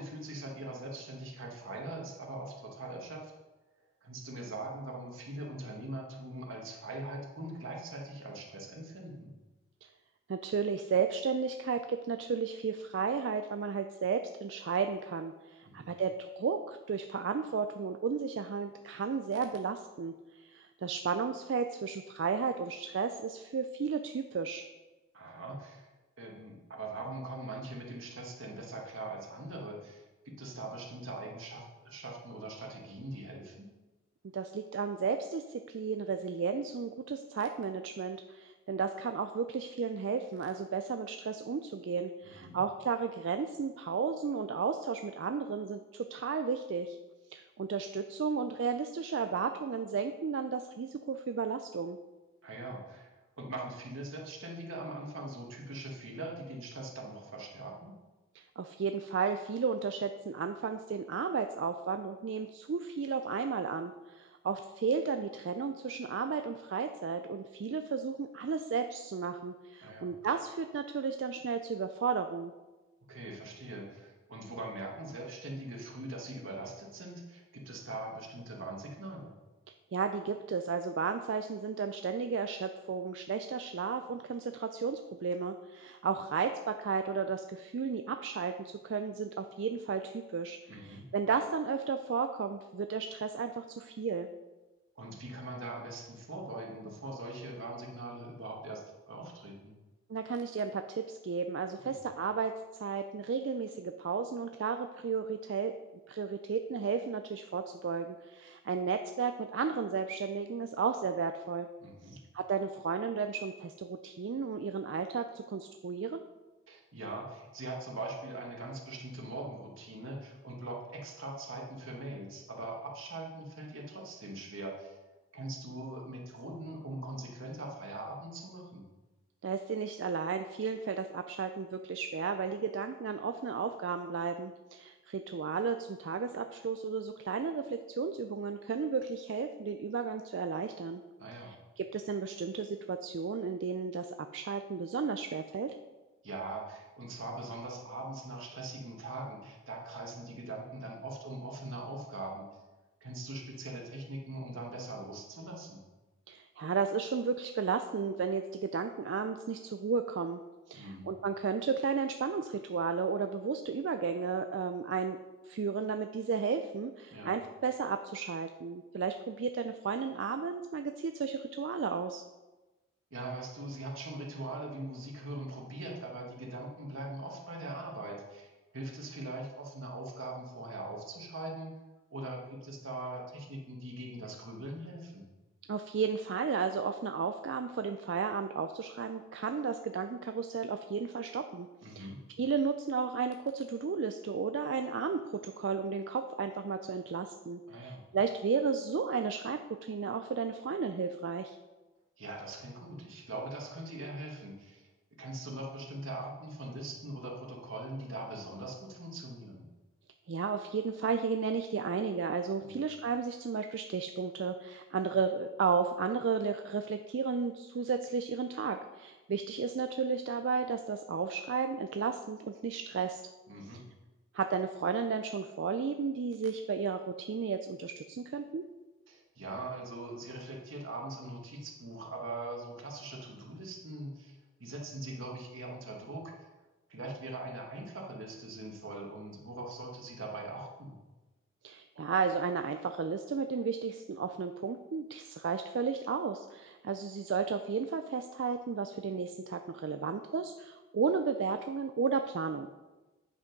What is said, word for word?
fühlt sich seit ihrer Selbstständigkeit freier, ist aber oft total erschöpft. Kannst du mir sagen, warum viele Unternehmertum als Freiheit und gleichzeitig als Stress empfinden? Natürlich, Selbstständigkeit gibt natürlich viel Freiheit, weil man halt selbst entscheiden kann. Aber Mhm. der Druck durch Verantwortung und Unsicherheit kann sehr belasten. Das Spannungsfeld zwischen Freiheit und Stress ist für viele typisch. Aha. Ähm, aber warum kommen manche mit dem Stress denn besser klar als andere? Gibt es da bestimmte Eigenschaften oder Strategien, die helfen? Das liegt an Selbstdisziplin, Resilienz und gutes Zeitmanagement, denn das kann auch wirklich vielen helfen, also besser mit Stress umzugehen. Mhm. Auch klare Grenzen, Pausen und Austausch mit anderen sind total wichtig. Unterstützung und realistische Erwartungen senken dann das Risiko für Überlastung. Ah ja. Und machen viele Selbstständige am Anfang so typische Fehler, die den Stress dann noch verstärken? Auf jeden Fall, viele unterschätzen anfangs den Arbeitsaufwand und nehmen zu viel auf einmal an. Oft fehlt dann die Trennung zwischen Arbeit und Freizeit und viele versuchen alles selbst zu machen. Ah Und ja, das führt natürlich dann schnell zu Überforderung. okay, verstehe. Und woran merken Selbstständige früh, dass sie überlastet sind? Gibt es da bestimmte Warnsignale? Ja, die gibt es. Also Warnzeichen sind dann ständige Erschöpfung, schlechter Schlaf und Konzentrationsprobleme. Auch Reizbarkeit oder das Gefühl, nie abschalten zu können, sind auf jeden Fall typisch. Mhm. Wenn das dann öfter vorkommt, wird der Stress einfach zu viel. Und wie kann man da am besten vorbeugen, bevor solche Warnsignale überhaupt erst auftreten? Da kann ich dir ein paar Tipps geben. Also Mhm. feste Arbeitszeiten, regelmäßige Pausen und klare Priorität, Prioritäten helfen natürlich vorzubeugen. Ein Netzwerk mit anderen Selbstständigen ist auch sehr wertvoll. Mhm. Hat deine Freundin denn schon feste Routinen, um ihren Alltag zu konstruieren? Ja, sie hat zum Beispiel eine ganz bestimmte Morgenroutine und blockt extra Zeiten für Mails, aber abschalten fällt ihr trotzdem schwer. Kennst du Methoden, um konsequenter Feierabend zu machen? Da ist sie nicht allein. Vielen fällt das Abschalten wirklich schwer, weil die Gedanken an offene Aufgaben bleiben. Rituale zum Tagesabschluss oder so kleine Reflexionsübungen können wirklich helfen, den Übergang zu erleichtern. Naja. Gibt es denn bestimmte Situationen, in denen das Abschalten besonders schwer fällt? Ja, und zwar besonders abends nach stressigen Tagen. Da kreisen die Gedanken dann oft um offene Aufgaben. Kennst du spezielle Techniken, um dann besser loszulassen? Ja, das ist schon wirklich belastend, wenn jetzt die Gedanken abends nicht zur Ruhe kommen. Mhm. Und man könnte kleine Entspannungsrituale oder bewusste Übergänge ähm, einführen, damit diese helfen, Ja. einfach besser abzuschalten. Vielleicht probiert deine Freundin abends mal gezielt solche Rituale aus. Ja, weißt du, sie hat schon Rituale wie Musik hören probiert, aber die Gedanken bleiben oft bei der Arbeit. Hilft es vielleicht, offene Aufgaben vorher aufzuschreiben oder gibt es da Techniken, die gegen das Grübeln helfen? Auf jeden Fall, also offene Aufgaben vor dem Feierabend aufzuschreiben, kann das Gedankenkarussell auf jeden Fall stoppen. Mhm. Viele nutzen auch eine kurze To-Do-Liste oder ein Abendprotokoll, um den Kopf einfach mal zu entlasten. Ah ja. Vielleicht wäre so eine Schreibroutine auch für deine Freundin hilfreich. Ja, das klingt gut. Ich glaube, das könnte ihr helfen. Kennst du noch bestimmte Arten von Listen oder Protokollen, die da besonders gut funktionieren? Ja, auf jeden Fall. Hier nenne ich dir einige. Also viele Mhm. schreiben sich zum Beispiel Stichpunkte andere auf, andere le- reflektieren zusätzlich ihren Tag. Wichtig ist natürlich dabei, dass das Aufschreiben entlastend und nicht stresst. Mhm. Hat deine Freundin denn schon Vorlieben, die sich bei ihrer Routine jetzt unterstützen könnten? Ja, also sie reflektiert abends im Notizbuch, aber so klassische To-Do-Listen, die setzen sie, glaube ich, eher unter Druck. Vielleicht wäre eine einfache Liste sinnvoll und worauf sollte sie dabei achten? Ja, also eine einfache Liste mit den wichtigsten offenen Punkten, das reicht völlig aus. Also sie sollte auf jeden Fall festhalten, was für den nächsten Tag noch relevant ist, ohne Bewertungen oder Planung.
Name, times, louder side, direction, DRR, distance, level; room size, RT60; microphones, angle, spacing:
voice 1, 0.0-3.3 4.0-9.4 15.6-15.9 25.1-25.9 26.2-33.7 42.2-42.6 52.4-53.1 53.4-57.9 69.8-70.1 73.1-79.3 90.7-91.0 94.9-99.8 111.8-112.2 116.7-125.0 125.3-128.9 141.2-141.5 146.2-152.5 153.0-155.8 160.7-161.1 167.1-167.3 173.1-181.7 182.1-185.3 191.8-192.2 197.7-198.0 202.2-204.9 205.2-209.7 212.6-212.8 223.5-223.9 229.1-234.3 234.6-236.3 236.9-241.0, right 2 dB, 85° right, 1 dB, 1.6 m, -42 dB
voice 2, 10.3-24.6 34.3-47.0 47.3-52.0 58.3-72.5 79.9-94.3 100.1-102.5 102.8-105.7 106.1-111.7 112.3-116.3 129.4-141.0 141.4-144.1 144.3-145.8 156.3-160.4 160.7-165.2 165.5-172.2 185.7-192.1 192.4-201.6 210.3-223.2 224.3-228.6 241.6-252.7, right 5 dB, 65° right, 7 dB, 0.4 m, -33 dB
8.5 x 5.3 x 5.1 m, 1.1 s
head